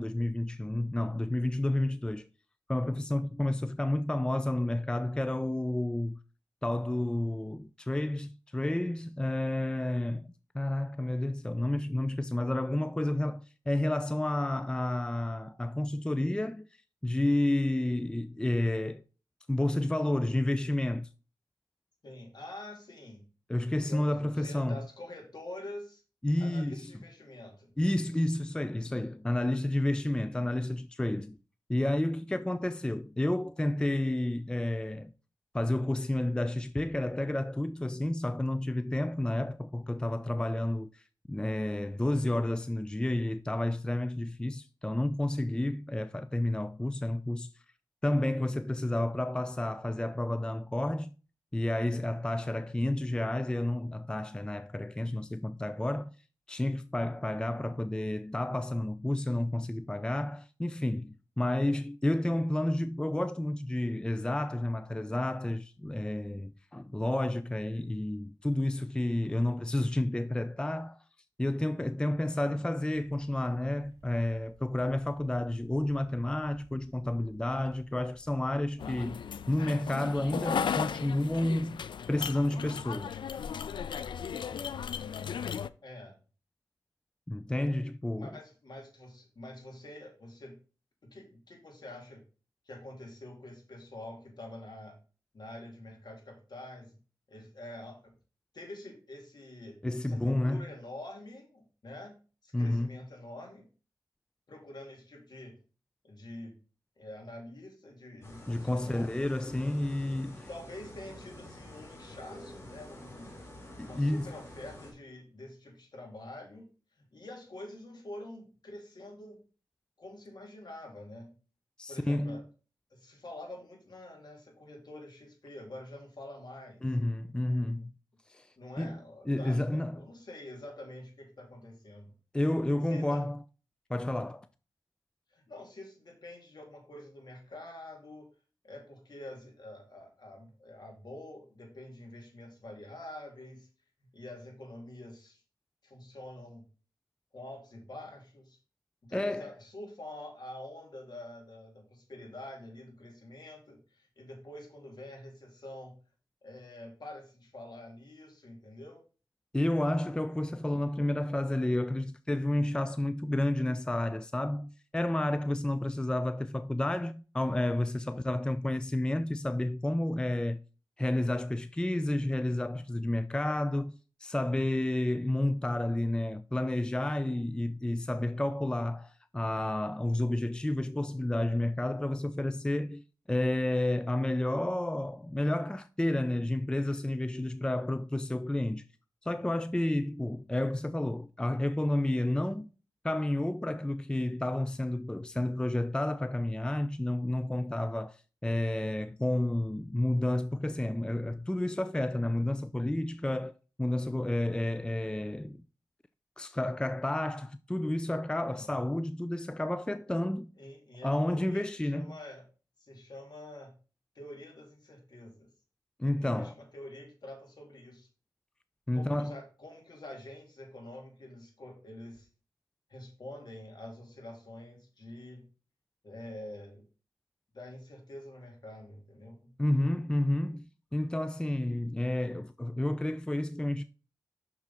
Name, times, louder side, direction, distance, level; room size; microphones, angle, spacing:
voice 1, 0.0-2.3 2.7-6.2 6.6-16.7 17.0-19.0 19.5-21.1 23.5-24.8 26.2-26.9 27.8-31.4 31.7-35.1 35.5-47.5 48.0-51.1 51.5-56.1 56.5-71.0 71.4-79.2 79.5-83.2 87.3-88.3 99.8-100.7 102.5-103.0 108.5-110.5 113.8-114.3 121.8-122.4 126.8-127.9 128.3-128.5 128.8-129.0 129.3-130.1 132.3-133.4 133.9-134.5 149.1-149.5 159.5-170.6 171.0-183.0 183.3-188.8 189.2-192.7 193.0-205.6 206.4-210.5 211.0-212.2 216.0-216.6 218.9-219.4 229.6-230.7 230.9-233.8, left 1 dB, 10° left, 0.4 m, -30 dB
voice 2, 22.0-23.2 23.9-26.0 26.4-27.7 85.8-86.2 88.1-90.6 91.0-92.2 92.6-95.0 95.3-97.0 97.3-98.1 98.5-99.8 100.1-103.7 104.5-105.6 106.0-106.6 107.0-109.1 110.5-113.4 113.8-116.7 117.0-119.4 120.0-121.3 121.9-122.4 122.9-126.8 128.6-132.1 132.9-133.2 135.3-138.3 138.6-143.7 144.0-145.4 145.8-146.7 147.3-148.6 149.0-156.0 156.4-159.0 168.1-168.2 208.5-208.8 210.6-212.5 212.8-213.8 214.1-215.5 216.2-218.1 218.9-222.3 222.9-225.5 226.0-226.8 227.5-229.5, left 1 dB, 60° left, 2.9 m, -47 dB
mayfield rain drips, 72.9-79.5, right 2 dB, 50° right, 3.0 m, -59 dB
Outdoor cafe in university, 78.8-85.7, left 7 dB, 80° left, 0.3 m, -36 dB
sound 1, 108.2-114.9, left 1 dB, 35° left, 3.4 m, -48 dB
6.2 x 6.1 x 4.3 m
wide cardioid pair, 70°, 8 cm